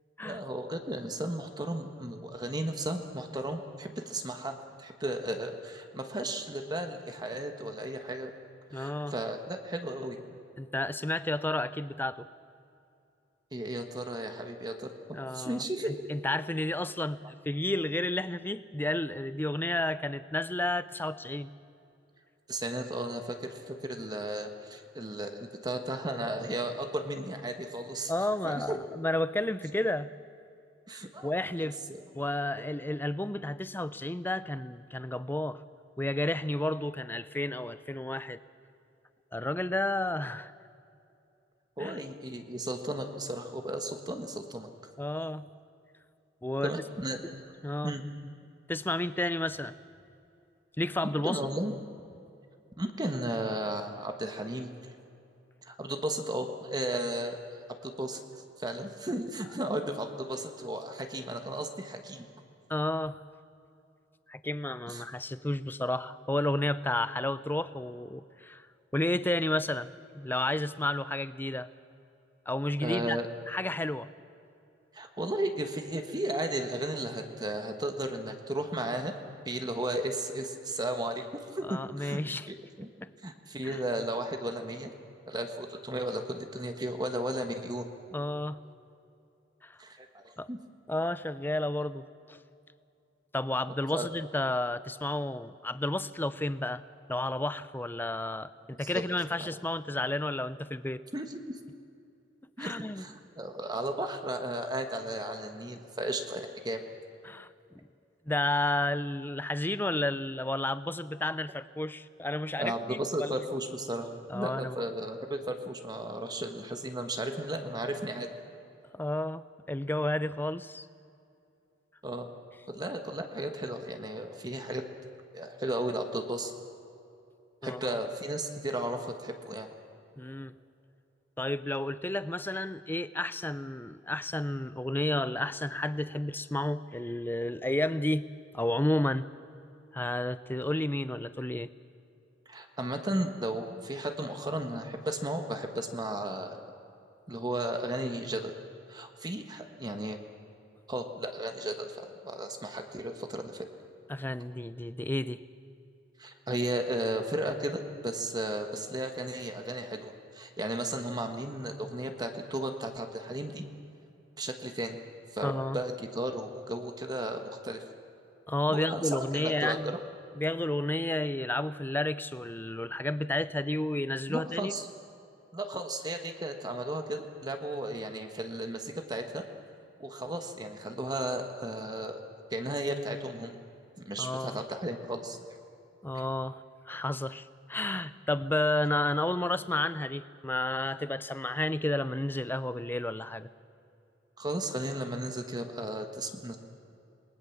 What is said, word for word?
لأ، هو بجد إنسان محترم م وأغانيه نفسها محترمة، تحب تسمعها، تحب آآ ما فيهاش ل بقى الإيحاءات ولا أي حاجة، آه. فلأ حلوة أوي. أنت سمعت يا ترى أكيد بتاعته. يا يا ترى يا حبيبي يا ترى، خلاص آه ماشي. أنت أنت عارف إن دي أصلًا في جيل غير اللي إحنا فيه، دي ال دي أغنية كانت نازلة تسعة وتسعين. التسعينات آه، أنا فاكر فاكر ال ال البتاع بتاعها أنا هي أكبر مني عادي خالص. آه ما ما أنا باتكلم في كده. واحلف بس وال الألبوم بتاع تسعة وتسعين ده كان كان جبار، ويا جارحني برضه كان ألفين أو ألفين وواحد. الراجل ده هو ي ي يسلطنك بصراحة، هو بقى سلطان يسلطنك. آه وتس تمام ن آه إمم. تسمع مين تاني مثلًا؟ ليك في عبد ممكن الباسط؟ والله ممكن عبد الحليم، عبد الباسط آه، آآ عبد الباسط فعلًا قصدي في عبد الباسط هو حكيم، أنا كان قصدي حكيم. آه. حكيم ما ما ما حسيتوش بصراحة، هو الأغنية بتاع حلاوة روح و وليه إيه تاني مثلًا؟ لو عايز أسمع له حاجة جديدة أو مش جديدة، آآ حاجة حلوة. والله في في عادي الأغاني اللي هت هتقدر إنك تروح معاها، في اللي هو إس إس السلام عليكم. آه ماشي. في في لا لا واحد ولا مِيّة ولا ألف وتلتمية ولا كل الدنيا فيها ولا ولا مليون. آه. أ آه شغالة برضه. طب وعبد الباسط أنت تسمعه عبد الباسط لو فين بقى؟ لو على بحر والّا أنت كده كده ما بالضبط ينفعش على تسمعه وأنت زعلان والّا وأنت في البيت. على بحر آآ قاعد على على النيل فقشطة يعني جامد. ده الحزين والّا ال والّا عبد الباسط بتاعنا الفرفوش؟ أنا مش عبد عارفني الباسط والّا فرفوش بصراحة، آه لأ أنا ف ب باحب الفرفوش ما أروحش الحزين، أنا مش عارفني لأ أنا عارفني عادي. آه الجو هادي خالص. آه كلها كلها حاجات حلوة يعني في حاجات حلوة أوي لعبد الباسط. باحب آه. في ناس كتير أعرفها تحبه يعني. إمم. طيب لو قُلت لك مثلًا إيه أحسن أحسن أغنية والّا أحسن حد تحب تسمعه ال الأيام دي أو عمومًا، هتقول لي مين والّا تقول لي إيه؟ عامةً لو في حد مؤخرًا أنا أحب أسمعه، باحب أسمع اللي هو أغاني جدل، وفي ح يعني آه لأ أغاني جدل فعلًا باسمعها كتير الفترة اللي فاتت. أغاني دي دي دي إيه دي؟ هي آآ فرقة كده بس بس ليها أغاني أغاني حلوة، يعني مثلًا هُم عاملين الأغنية بتاعة التوبة بتاعة عبد الحليم دي بشكل تاني، آه. فبقى جيتار وجو كده مختلف. آه بياخدوا وأنصحك الأغنية إنك تبقى يعني تجرب بياخدوا الأغنية يلعبوا في الlyrics وال والحاجات بتاعتها دي وينزّلوها لأ تاني؟ خالص، لأ خالص، هي دي كانت عملوها كده، لعبوا يعني في المزيكا بتاعتها وخلاص يعني خلّوها آآ كأنها هي بتاعتهم هم، مش بتاعة آه. عبد الحليم خالص. آه حصل. طب أنا أنا أول مرّة أسمع عنها دي، ما تبقى تسمعهاني كده لمّا ننزل القهوة بالليل والّا حاجة. خلاص خلّينا لمّا ننزل كده ابقى تسم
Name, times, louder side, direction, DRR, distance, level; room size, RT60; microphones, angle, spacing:
voice 1, 0.2-8.3 8.7-10.2 13.5-14.9 15.3-15.9 22.5-28.1 28.4-28.8 30.9-31.3 31.6-32.0 32.4-32.7 41.8-44.7 46.6-47.2 47.8-48.0 51.2-51.7 52.8-54.9 55.6-62.3 64.9-65.0 72.8-73.3 74.9-79.1 79.4-82.2 82.5-82.9 83.2-84.9 85.3-87.9 89.8-90.6 93.9-94.1 98.8-98.9 99.4-99.5 101.1-101.6 102.6-106.8 112.6-118.3 122.0-122.3 122.7-124.8 125.3-126.5 127.6-129.7 142.5-146.6 147.3-148.5 148.9-150.2 150.9-153.7 156.2-163.6 164.4-165.0 165.3-167.8 168.7-169.9 174.3-174.9 175.5-179.4 180.0-182.2 182.5-183.6 184.0-185.6 194.4-196.6, right 1 dB, 25° right, 6 dB, 1.4 m, -35 dB
voice 2, 8.7-9.1 10.6-12.3 15.1-21.5 28.1-30.1 30.9-31.8 32.1-35.6 36.0-38.4 39.3-40.5 41.8-42.0 45.0-45.5 46.4-46.7 47.6-47.9 48.7-49.7 50.8-51.4 62.7-63.2 64.3-68.7 68.9-71.7 72.5-73.2 73.5-74.1 81.7-82.5 83.0-83.1 83.6-83.8 88.1-88.6 89.6-89.8 90.4-90.5 90.9-92.4 93.3-96.8 97.1-101.0 102.6-103.1 107.2-107.5 108.3-113.3 114.3-114.8 118.9-120.9 127.6-127.9 130.2-130.5 131.4-138.3 138.5-139.2 139.9-141.7 154.1-155.4 165.4-165.8 168.5-169.9 170.4-174.7 184.2-184.6 186.0-193.5, left 1 dB, 10° left, 15 dB, 0.6 m, -31 dB
27.5 x 21.0 x 7.2 m, 2.7 s
head